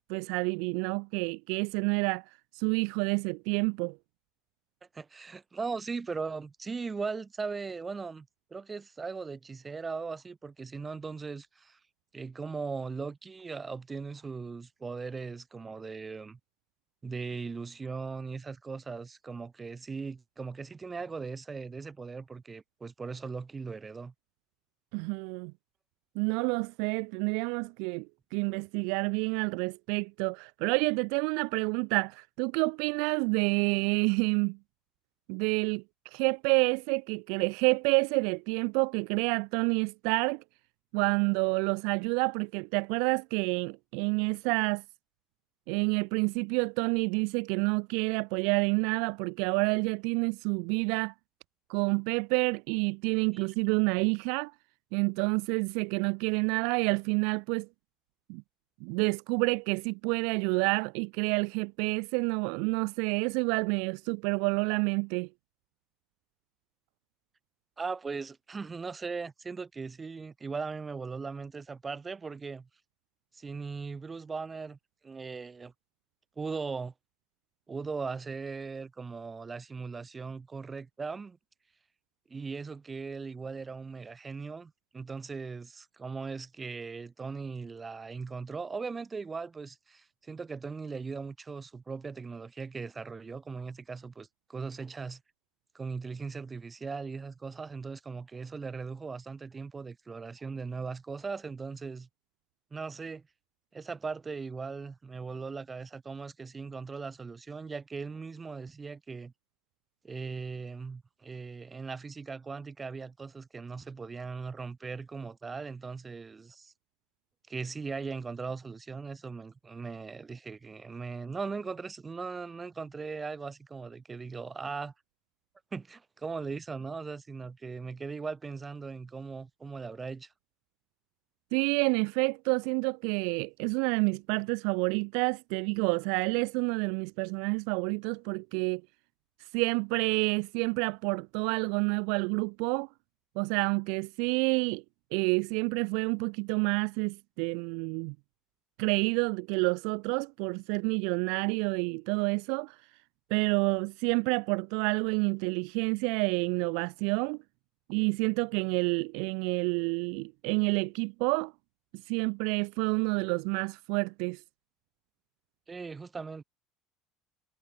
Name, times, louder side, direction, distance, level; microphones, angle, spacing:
voice 1, 0.1-2.2 2.5-4.0 24.9-25.5 26.2-28.1 28.3-34.6 35.3-35.8 36.1-40.4 40.9-44.8 45.7-51.1 51.7-54.5 54.9-57.7 58.3-58.4 58.8-65.3 131.5-138.8 139.5-142.9 143.4-144.8 145.1-148.2 148.8-152.8 153.3-157.4 157.9-161.5 162.1-164.4, right 37 dB, 75° right, 0.3 m, -28 dB
voice 2, 4.9-11.8 12.1-16.4 17.0-24.1 53.3-53.5 67.8-72.7 73.3-74.8 75.0-75.7 76.4-76.9 77.7-81.4 82.3-95.2 95.7-102.1 102.7-103.2 103.7-109.3 110.0-116.7 117.5-124.9 125.7-130.3 165.7-166.4, right 4 dB, 20° right, 1.5 m, -39 dB
supercardioid pair, 105°, 0 cm